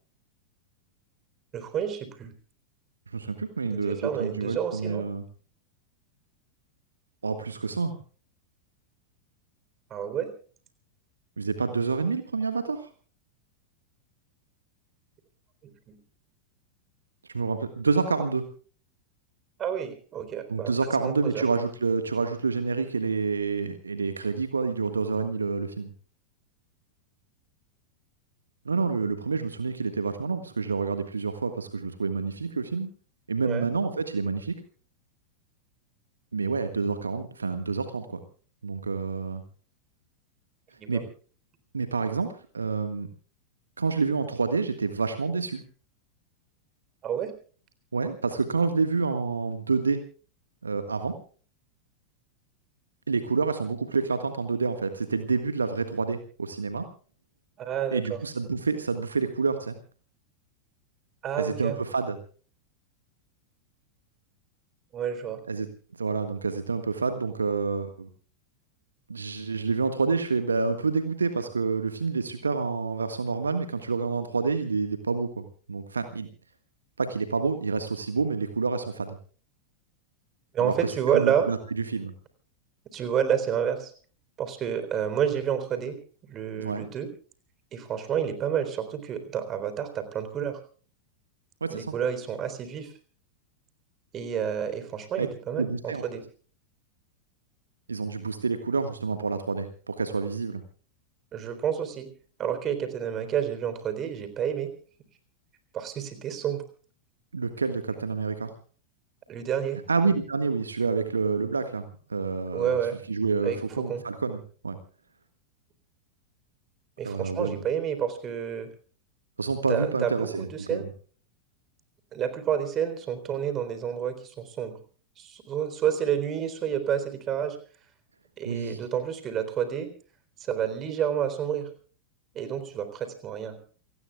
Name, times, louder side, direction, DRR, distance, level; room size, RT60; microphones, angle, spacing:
voice 1, 1.5-2.3 3.7-5.1 9.9-10.3 15.6-16.0 19.6-20.7 21.0-21.4 33.4-33.7 40.8-41.0 47.0-47.3 57.6-58.2 61.2-61.8 64.9-65.4 80.5-81.5 82.9-83.9 84.4-86.0 86.2-87.1 87.7-90.6 91.7-92.9 94.1-96.2 101.3-102.1 102.4-104.7 105.7-106.6 109.3-109.8 112.5-113.0 113.4-113.6 113.8-114.0 117.0-118.7 119.7-120.8 122.1-124.8 125.2-127.6 128.4-129.9 130.4-131.7 132.3-133.6, right 9 dB, 30° right, 10 dB, 3.8 m, -29 dB
voice 2, 3.1-5.2 7.2-8.0 11.4-12.9 17.3-18.5 20.5-25.9 28.6-32.9 33.3-34.6 36.3-38.2 38.6-39.4 40.9-41.0 41.7-43.1 43.8-45.6 47.9-50.0 50.6-51.2 53.1-56.9 57.9-59.7 61.4-62.2 65.5-65.7 66.0-68.1 69.1-76.3 77.0-79.2 80.6-82.1 86.6-86.9 91.6-91.9 95.2-95.3 95.6-96.0 97.9-100.6 107.3-108.5 109.9-112.7 113.1-114.8 117.0-117.6 119.4-120.8 128.4-128.8, right 4 dB, 75° right, 8 dB, 1.6 m, -28 dB
28.5 x 18.5 x 2.4 m, 0.42 s
figure-of-eight pair, 90°, 0 cm